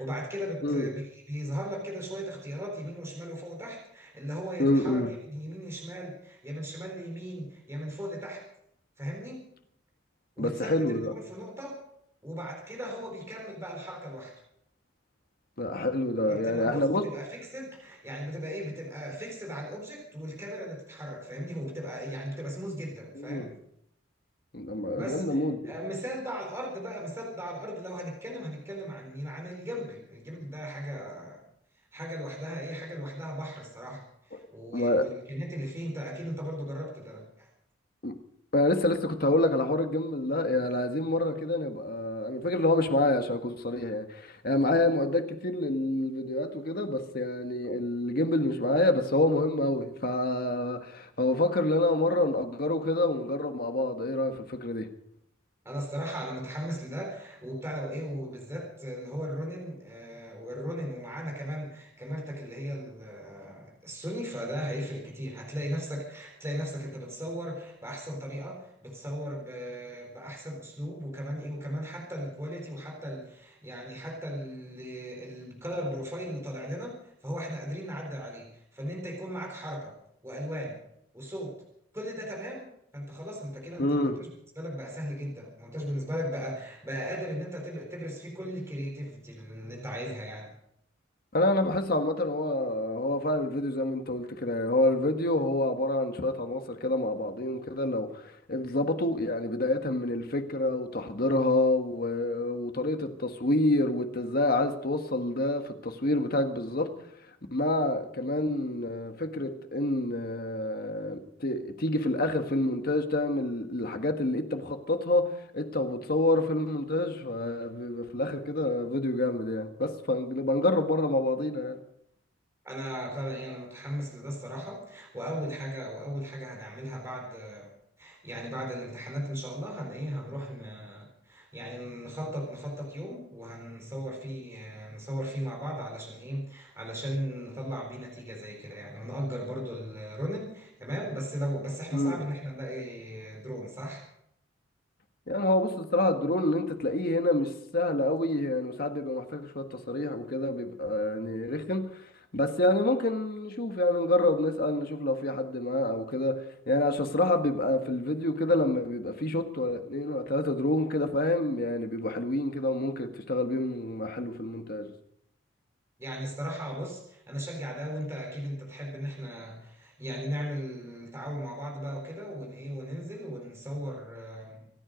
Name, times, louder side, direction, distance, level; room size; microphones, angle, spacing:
voice 1, 0.0-8.4 9.0-9.4 10.4-11.8 12.2-14.3 16.3-23.5 24.9-31.4 31.9-37.5 55.6-80.0 80.2-80.8 81.1-81.5 81.9-84.3 84.6-90.5 122.6-127.7 128.0-144.0 166.0-174.7, equal, 15° right, 4.1 m, -37 dB
voice 2, 4.6-5.1 10.4-11.1 15.6-17.0 23.1-23.5 24.5-25.6 34.3-34.4 34.7-35.1 38.0-38.1 38.5-54.9 83.8-84.2 91.3-106.9 107.5-121.8 141.9-142.1 145.3-152.0 152.3-164.9, left 1 dB, 50° left, 1.6 m, -28 dB
25.5 x 10.0 x 5.2 m
head